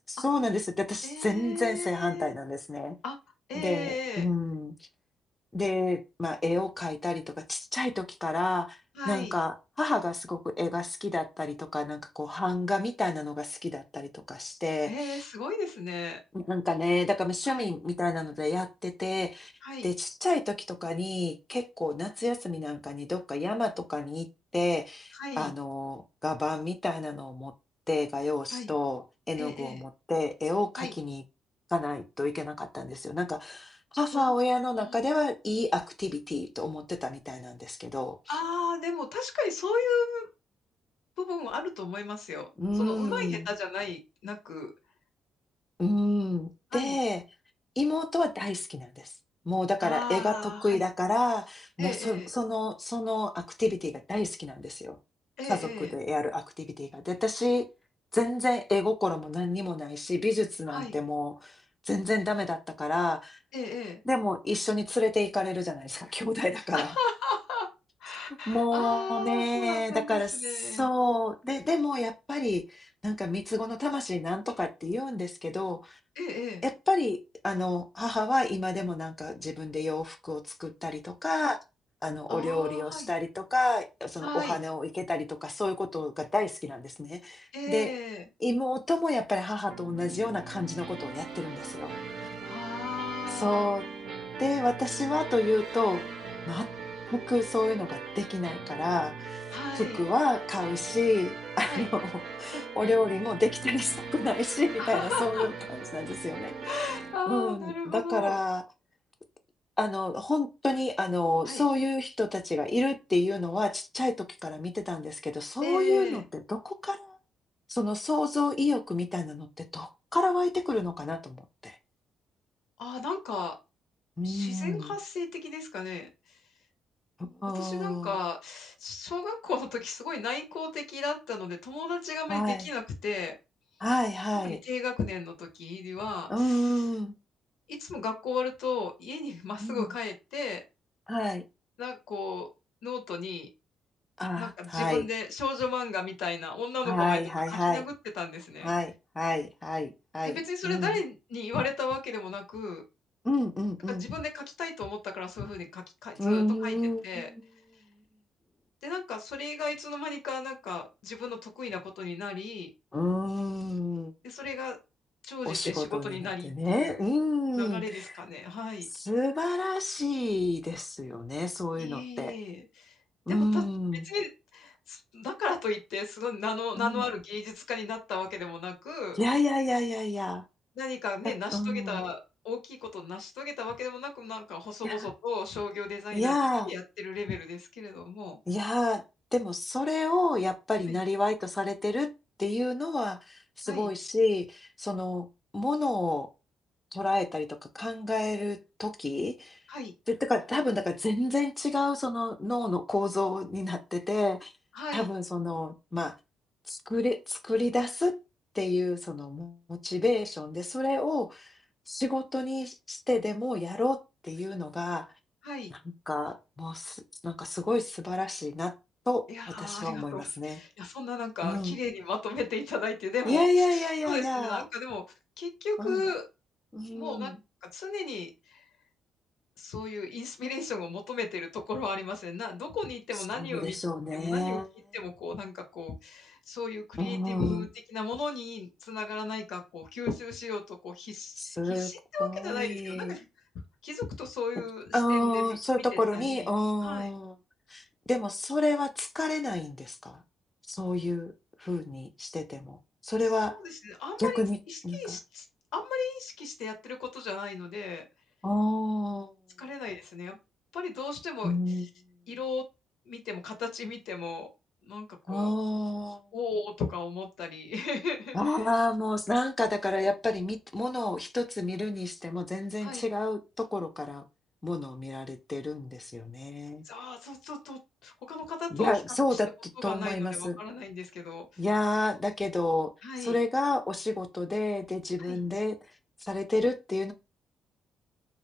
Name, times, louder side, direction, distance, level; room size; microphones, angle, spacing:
voice 1, 0.1-3.0 3.5-4.7 5.5-8.8 9.1-15.3 16.3-19.5 19.8-24.3 24.5-27.5 27.9-31.2 31.7-38.2 42.6-43.5 45.8-47.2 47.8-49.1 49.5-55.0 55.4-57.7 58.1-61.6 61.9-63.4 64.1-66.9 68.5-76.0 76.6-77.2 77.4-81.6 82.0-87.9 88.4-91.9 92.2-92.3 93.3-93.8 94.4-96.1 96.5-96.7 97.1-102.1 102.4-107.0 107.3-108.6 109.8-117.2 117.7-121.8 124.2-124.9 127.2-128.2 132.3-132.7 133.8-134.6 136.3-137.1 139.6-139.9 141.1-141.4 144.2-145.0 146.9-147.8 148.6-150.4 150.6-151.0 153.2-154.1 156.2-157.4 162.9-164.1 165.5-168.0 168.9-172.4 173.3-174.0 176.8-177.0 179.2-180.4 181.5-182.0 184.8-185.1 186.1-186.7 188.5-189.0 189.3-192.1 192.4-195.3 195.5-196.3 196.9-197.5 197.7-199.6 200.1-204.5 204.9-206.2 206.7-208.2 208.5-211.5 211.9-215.1 215.7-215.8 216.1-218.7 219.1-220.6 221.4-221.8 223.3-224.6 225.8-226.0 226.7-227.4 233.4-234.7 237.0-237.6 241.4-241.9 242.2-243.2 244.9-247.4 247.7-250.2 250.7-251.3 251.6-252.8 253.0-253.6 254.2-254.6 254.8-255.2 258.4-259.3 261.4-261.9 265.3-266.2 268.3-274.2 274.6-276.8 278.7-279.5 279.8-280.6 281.6-282.9 283.2-285.8 286.2-287.1, left 2 dB, 20° left, 0.4 m, -30 dB
voice 2, 1.0-2.3 3.0-3.2 3.5-4.2 9.0-9.3 14.8-16.2 17.5-17.7 19.6-19.9 25.1-25.5 28.5-28.7 29.4-29.8 30.8-30.9 34.1-34.3 34.7-35.0 38.3-40.3 41.2-44.7 46.7-47.0 49.8-50.9 51.8-52.3 55.4-55.9 60.7-61.0 63.5-64.0 66.7-67.7 68.0-70.9 76.2-76.6 82.3-83.1 84.2-84.6 87.5-88.2 92.4-93.7 99.5-100.1 101.6-101.9 102.5-102.7 104.8-105.5 106.7-108.4 111.5-111.6 115.6-116.2 122.8-123.6 124.2-126.4 127.5-133.4 134.4-136.8 137.8-140.6 141.8-142.5 142.8-143.5 144.3-148.7 150.2-152.8 153.9-156.8 157.0-157.3 158.8-162.7 164.2-164.8 165.2-167.0 167.6-168.9 171.8-172.9 173.3-173.6 174.0-179.2 180.8-182.2 182.4-186.4 186.6-188.4 190.9-191.0 193.7-193.9 199.7-199.9 204.7-205.1 215.4-215.7 219.3-225.0 225.4-226.3 226.9-227.3 227.6-228.6 229.6-233.8 234.1-234.6 234.9-243.3 243.8-245.6 245.9-246.5 246.8-247.1 253.2-254.4 254.7-255.5 255.7-258.1 259.6-260.4 260.7-261.8 262.3-262.6 263.1-264.5 264.9-265.5 266.3-268.7 272.8-273.1 276.8-279.0 279.3-279.4 279.8-281.6 283.0-283.4 285.2-285.4, left 5 dB, 80° left, 0.5 m, -35 dB
sound 1, 89.7-107.2, right 5 dB, 70° right, 0.5 m, -40 dB
2.3 x 2.1 x 3.0 m
cardioid pair, 90°, 0 cm